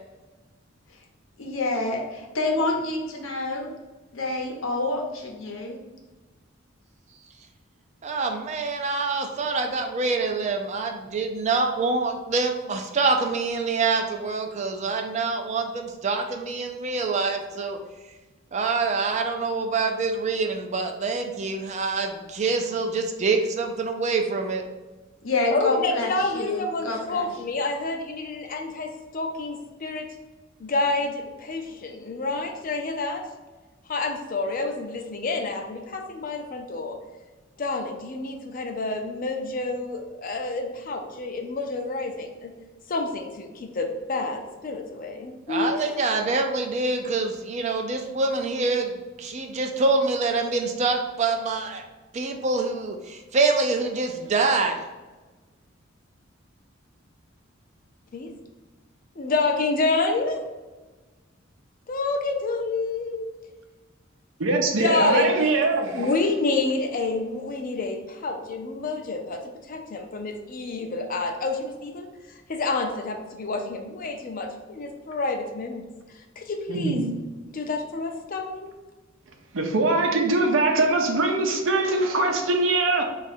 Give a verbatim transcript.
Yeah, they want you to know they are watching you. Oh man, I thought I got rid of them. I did not want them stalking me in the afterworld because I did not want them stalking me in real life. So I, I don't know about this reading, but thank you. I guess I'll just take something away from it. Yeah, God okay, bless now you. Someone God told bless. me. I heard you needed an anti-stalking spirit guide potion, right? Did I hear that? Hi, I'm sorry, I wasn't listening in. I happened to be passing by the front door. Darling, do you need some kind of a mojo uh, pouch, mojo rising? Something to keep the bad spirits away? I think I definitely do, because, you know, this woman here, she just told me that I'm being stalked by my people who, family who just died. Please? Darkington? Darkington? Yes, dear, I'm here. We need a we need a pouch, a mojo pouch to protect him from his evil aunt. Oh, she was evil? His aunt that happens to be watching him way too much in his private moments. Could you please mm-hmm. do that for us, darling? Before I can do that, I must bring the spirit in question here.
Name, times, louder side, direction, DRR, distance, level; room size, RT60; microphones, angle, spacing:
voice 1, 1.4-3.7 4.1-5.8 25.2-27.3, left 2 dB, 90° left, 1 dB, 0.8 m, -27 dB
voice 2, 8.0-17.8 18.5-24.6 45.5-48.9 49.2-51.8 52.1-54.7, right 3 dB, 35° right, 4 dB, 0.4 m, -25 dB
voice 3, 25.5-30.1 30.6-33.2 33.9-37.0 37.6-42.5 42.9-45.9 58.1-58.3 59.2-60.4 61.9-63.2 64.8-65.4 65.9-69.4 69.7-75.8 76.4-77.0 77.5-78.7, left 3 dB, 45° left, 4 dB, 0.5 m, -28 dB
voice 4, 64.4-66.1 76.7-77.2 79.5-83.0, right 2 dB, 75° right, 3 dB, 0.6 m, -22 dB
3.6 x 2.4 x 4.1 m, 1.2 s
head